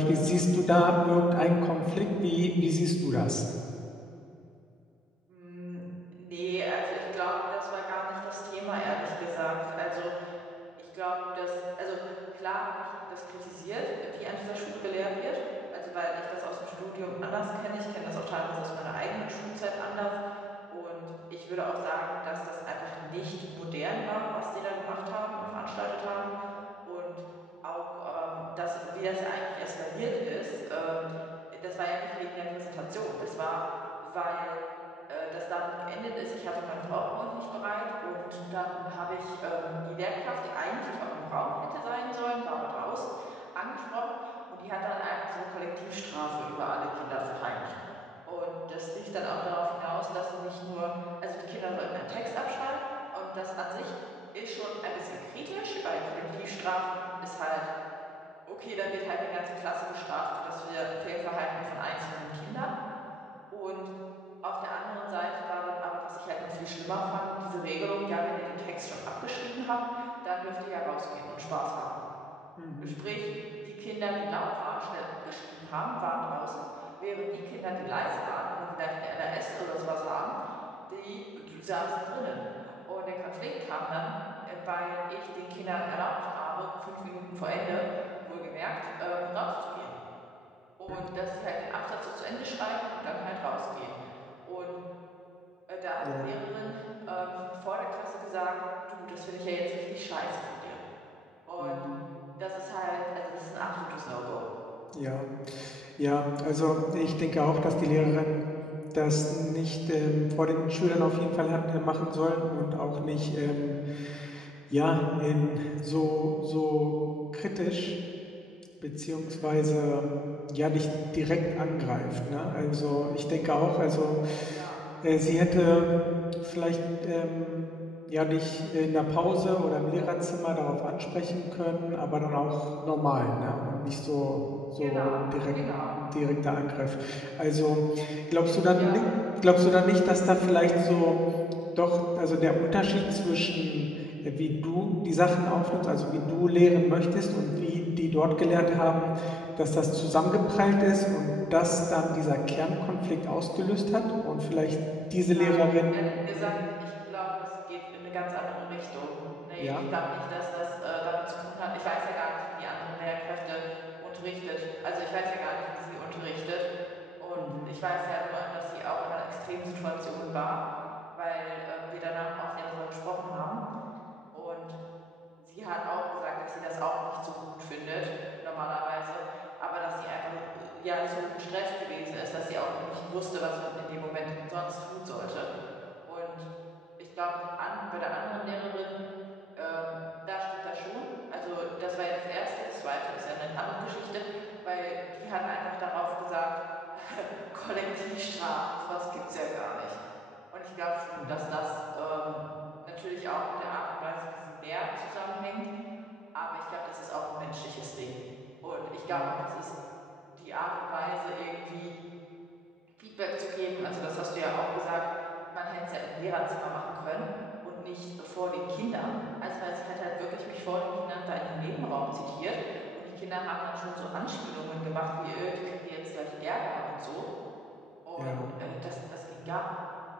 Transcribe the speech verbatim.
Siehst du da irgendeinen Konflikt? Wie wie siehst du das? Ne, also ich glaube, das war gar nicht das Thema, ehrlich gesagt. Also, ich glaube, dass also klar habe ich das kritisiert, wie an dieser Schule gelehrt wird. Also, weil ich das aus'm Studium anders kenne. Ich kenne das auch teilweise aus meiner eigenen Schulzeit anders. Und ich würde auch sagen, dass das einfach nicht modern war, was die da gemacht haben und veranstaltet haben. Und auch, ähm, das wie das eigentlich eskaliert ist, ähm, das war ja nicht wegen der Präsentation. Das war, weil, äh, das damit geendet ist, ich hatte mein PowerPoint nicht bereit und dann habe ich, ähm, die Lehrkraft, die eigentlich auch im Raum hätte sein sollen, war aber draußen, angesprochen und die hat dann einfach so 'ne Kollektivstrafe über alle Kinder verhängt. Und das lief dann auch darauf hinaus, dass sie nicht nur also die Kinder sollten einen Text abschreiben und das an sich ist schon ein bisschen kritisch, weil Kollektivstrafen ist halt okay, da wird halt 'ne ganze Klasse bestraft für das Fehl Fehlverhalten von einzelnen Kindern. Und auf der anderen Seite war dann aber, was ich halt noch viel schlimmer fand, diese Regelung: Ja, wenn ihr den Text schon abgeschrieben habt, dann dürft ihr ja rausgehen und Spaß haben. Mhm. Sprich, die Kinder, die laut waren, schnell abgeschrieben haben, waren draußen, während die Kinder, die leise waren oder vielleicht 'ne L R S oder so was haben, die d saßen drinnen. Und der Konflikt kam dann, äh, weil ich den Kindern erlaubt habe, fünf Minuten vor Ende wohlgemerkt, ähm, rauszugehen. Und dass sie halt den Absatz so zu Ende schreiben und dann halt rausgehen. Und, äh, da hat die Ja. Lehrerin, ähm, vor der Klasse gesagt: „Du, das finde ich ja jetzt richtig scheiße von dir.“ Und Mhm. das ist halt also das ist 'n absolutes No-Go. Ja. Ja, also ich denke auch, dass die Lehrerin das nicht, ähm, vor den Schülern auf jeden Fall hätte machen sollen und auch nicht, ähm, ja, in so so kritisch beziehungsweise, ja, dich direkt angreift, ne? Also, ich denke auch, also, Ja. äh, sie hätte vielleicht, ähm, ja, dich in der Pause oder im Lehrerzimmer darauf ansprechen können, aber dann auch normal, ne, und nicht so so Genau, direkt genau. 'n direkter Angriff. Also, glaubst du dann Ja. ni glaubst du dann nicht, dass da vielleicht so doch also der Unterschied zwischen, äh, wie du die Sachen aufnimmst, also wie du lehren möchtest und wie die dort gelehrt haben, dass das zusammengeprellt ist und das dann dieser Kernkonflikt ausgelöst hat und vielleicht diese Nein, ehrlich Lehrerin gesagt, ich glaube, das geht in 'ne ganz andere Richtung. Ne, ich Ja? glaube nicht, dass das, äh, damit zu tun hat ich weiß ja gar nicht, wie die andere Lehrkräfte unterrichtet. Also, ich weiß ja gar nicht, wie sie unterrichtet. Und Mhm. ich weiß ja nur, dass sie auch in 'ner Extremsituation war, weil, ähm, wir danach auch sehr drüber gesprochen haben. Und sie hat auch gesagt, dass sie das auch nicht so gut findet normalerweise, aber dass sie einfach, äh, ja, so gestresst gewesen ist, dass sie auch nicht wusste, was man in dem Moment sonst tun sollte. Und ich glaube, die an bei der anderen Lehrerin, ähm, da stimmt das schon. Also, das war ja das Erste. Das Zweite ist ja 'ne andere Geschichte, weil die hat einfach darauf gesagt: „Kollektivstrafen, so was gibt's ja gar nicht.“ Und ich glaube schon, Mhm. dass das, ähm, natürlich auch mit der Art und Weise, wie sie lehrt, zusammenhängt. Aber ich glaube, das ist auch 'n menschliches Ding. Und ich glaube auch, Mhm. das ist die Art und Weise, irgendwie Feedback zu geben. Also, das hast du ja auch gesagt, man hätte es ja im Lehrerzimmer machen können und nicht vor den Kindern. Also, weil sie hat halt wirklich mich vor den Kindern da in den Nebenraum zitiert und die Kinder haben dann schon so Anspielungen gemacht wie: „Äh, die kriegt ihr jetzt gleich Ärger“ und so. Und, Ja. äh, das das ging gar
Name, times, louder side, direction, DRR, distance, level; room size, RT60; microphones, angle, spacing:
voice 1, 0.0-3.4 72.6-73.0 90.9-91.0 96.0-96.3 101.6-101.9 104.9-108.4 108.9-116.9 117.3-117.9 118.8-120.1 120.5-120.9 121.1-124.7 125.0-125.9 126.4-127.7 128.1-134.4 134.8-135.5 136.0-139.0 139.4-141.2 141.8-143.9 144.2-154.8 155.1-156.5 159.6-159.9 167.4-167.7 228.2-228.6, left 1 dB, 20° left, -1 dB, 2.6 m, -27 dB
voice 2, 5.3-5.8 6.2-10.4 10.8-15.4 15.7-20.4 20.7-26.5 26.9-27.2 27.6-31.2 31.5-33.7 34.0-34.6 35.1-47.7 48.3-52.8 53.1-53.9 54.3-57.7 58.5-62.7 63.5-63.9 64.4-71.9 72.8-73.3 73.6-84.1 84.5-89.9 90.8-94.1 94.5-94.8 95.7-98.6 98.9-100.8 101.5-101.8 102.4-104.4 119.2-119.5 124.5-124.8 134.8-135.2 135.5-135.9 138.4-138.5 138.8-139.0 155.3-166.8 167.2-170.6 171.2-173.6 174.3-174.8 175.5-178.1 178.4-185.6 186.1-186.4 187.0-188.9 189.6-190.0 190.3-196.5 196.9-200.0 200.5-202.4 202.8-205.8 206.3-208.2 208.6-209.7 210.4-211.9 213.0-215.3 215.5-217.2 217.6-227.3 228.1-229.6, right 2 dB, 60° right, -4 dB, 2.9 m, -35 dB
16.5 x 13.5 x 2.7 m, 2.7 s
hypercardioid pair, 50°, 4 cm